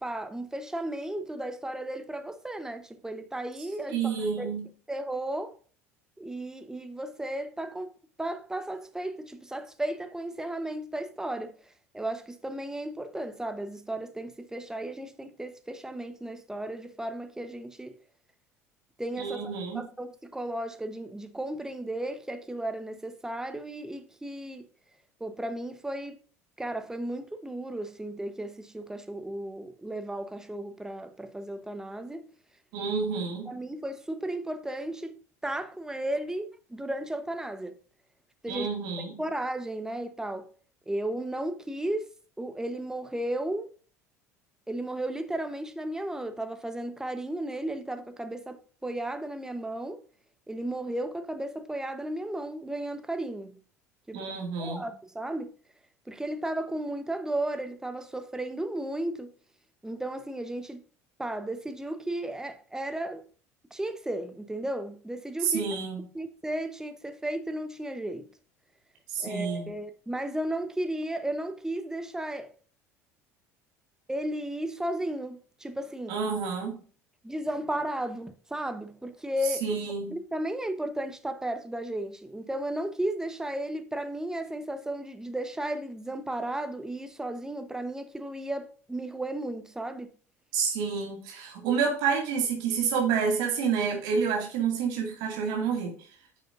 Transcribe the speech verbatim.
pa- um fechamento da história dele para você, né? Tipo, ele tá aí, a história dele se Sim, encerrou e, e você tá, com, tá, tá satisfeita, tipo, satisfeita com o encerramento da história. Eu acho que isso também é importante, sabe? As histórias têm que se fechar e a gente tem que ter esse fechamento na história de forma que a gente tem essa uhum, satisfação psicológica de, de compreender que aquilo era necessário e, e que, pô, para mim foi, cara, foi muito duro, assim, ter que assistir o cachorro, o- levar o cachorro para para fazer eutanásia. Para uhum, mim foi super importante estar com ele durante a eutanásia. Tem gente que não tem uhum, coragem, né, e tal. Eu não quis, o- ele morreu ele morreu literalmente na minha mão. Eu tava fazendo carinho nele, ele tava com a cabeça apoiada na minha mão. Ele morreu com a cabeça apoiada na minha mão, ganhando carinho. Tipo, do meu uhum, lado, sabe? Porque ele tava com muita dor, ele tava sofrendo muito. Então, assim, a gente, pá, decidiu que é- era. Tinha que ser, entendeu? Decidiu que sim, tinha que ser, tinha que ser feito e não tinha jeito. sim, Mas eu não queria, eu não quis deixar ele ir sozinho. Tipo assim, aham, desamparado, sabe? Porque ele sim, também é importante estar perto da gente. Então eu não quis deixar ele, para mim a sensação de, de deixar ele desamparado e ir sozinho, para mim aquilo ia me roer muito, sabe? sim. O meu pai disse que se soubesse, assim, né? Ele eu acho que não sentiu que o cachorro ia morrer.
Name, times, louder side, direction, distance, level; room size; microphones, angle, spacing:
voice 1, 0.0-4.5 4.9-5.5 6.2-11.6 11.9-18.0 19.0-24.7 25.2-26.2 26.6-32.3 33.5-37.8 38.4-38.7 39.2-40.5 40.9-43.7 44.7-50.0 50.5-53.6 54.1-54.3 54.6-55.5 56.1-59.3 59.8-60.8 61.2-63.2 63.7-65.7 66.1-68.3 69.2-72.5 74.1-76.1 77.2-79.6 80.1-90.1, right 1 dB, 5° right, 0.9 m, -34 dB
voice 2, 3.9-4.6 19.2-19.9 32.7-33.5 38.5-39.2 54.1-54.8 65.4-66.0 69.1-69.7 76.1-76.8 79.6-80.1 90.5-96.1, right 6 dB, 55° right, 2.2 m, -29 dB
9.6 x 6.5 x 2.5 m
figure-of-eight pair, 65°, 8 cm